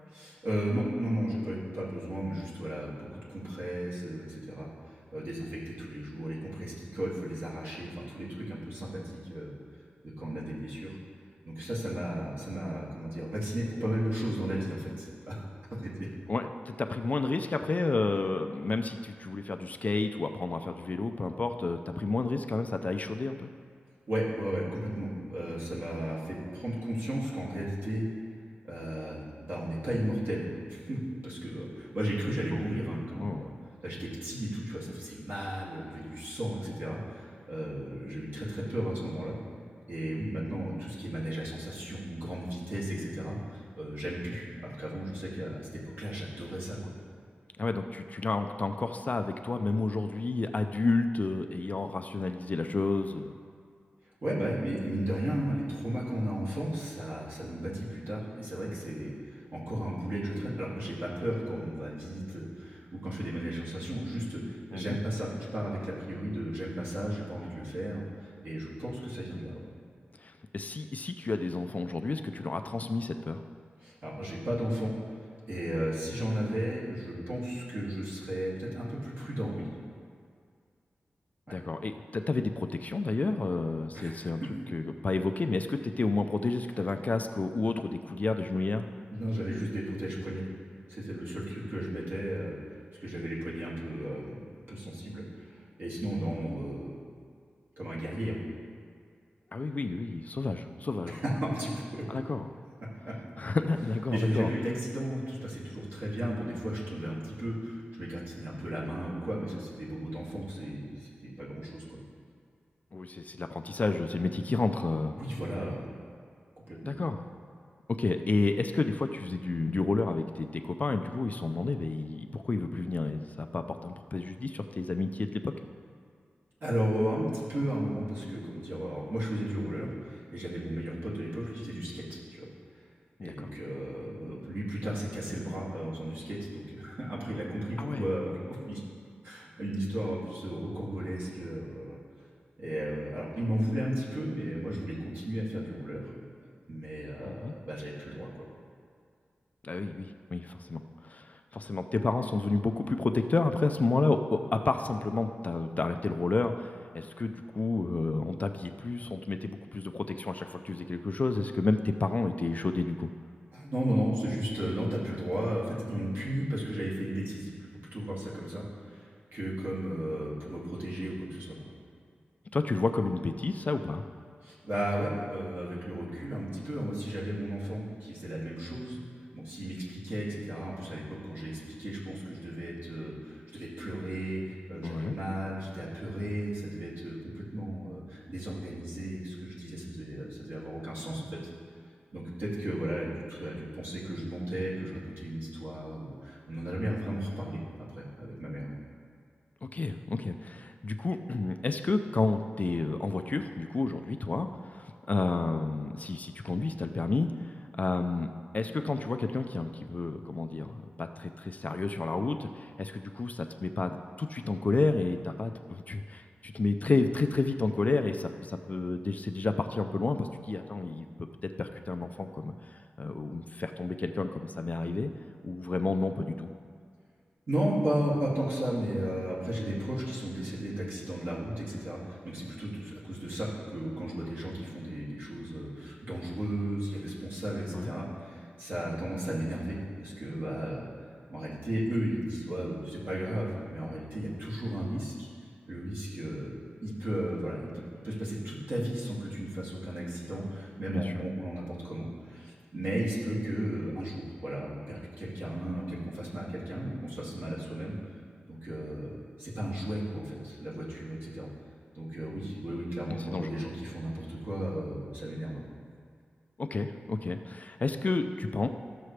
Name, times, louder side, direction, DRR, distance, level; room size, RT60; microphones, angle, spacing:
voice 1, 0.1-9.5 10.0-11.0 11.4-15.4 15.7-16.1 24.1-28.1 28.7-33.5 33.8-39.4 39.9-46.9 54.2-69.6 73.8-74.9 75.5-79.7 83.9-84.5 89.1-90.4 90.9-92.5 93.0-97.0 97.8-98.4 101.1-102.1 102.8-103.2 104.1-112.0 115.1-115.9 116.7-117.0 126.6-132.5 133.2-138.8 139.2-142.0 142.6-146.0 146.7-148.4 163.5-167.5 167.9-171.7 174.4-179.0 179.3-191.4 192.1-198.8 227.5-240.9 241.3-245.3 245.7-246.5 246.8-258.0 258.5-261.5 261.9-265.6, right 1 dB, 60° right, -7 dB, 2.4 m, -35 dB
voice 2, 16.3-23.5 32.5-32.6 33.2-33.5 47.6-53.3 64.7-65.0 70.2-73.4 81.5-84.4 84.7-88.9 99.5-101.2 102.1-102.5 103.4-104.5 112.9-115.2 116.8-117.2 117.9-125.5 133.2-133.5 137.8-138.0 147.2-147.5 149.6-163.1 172.5-174.0 184.8-185.2 199.6-225.1 225.4-226.5 237.7-237.9 250.9-251.1 263.1-263.7 266.6-268.7, left 3 dB, 40° left, 7 dB, 0.4 m, -31 dB
13.5 x 6.8 x 3.3 m, 2.1 s
wide cardioid pair, 115°, 4 cm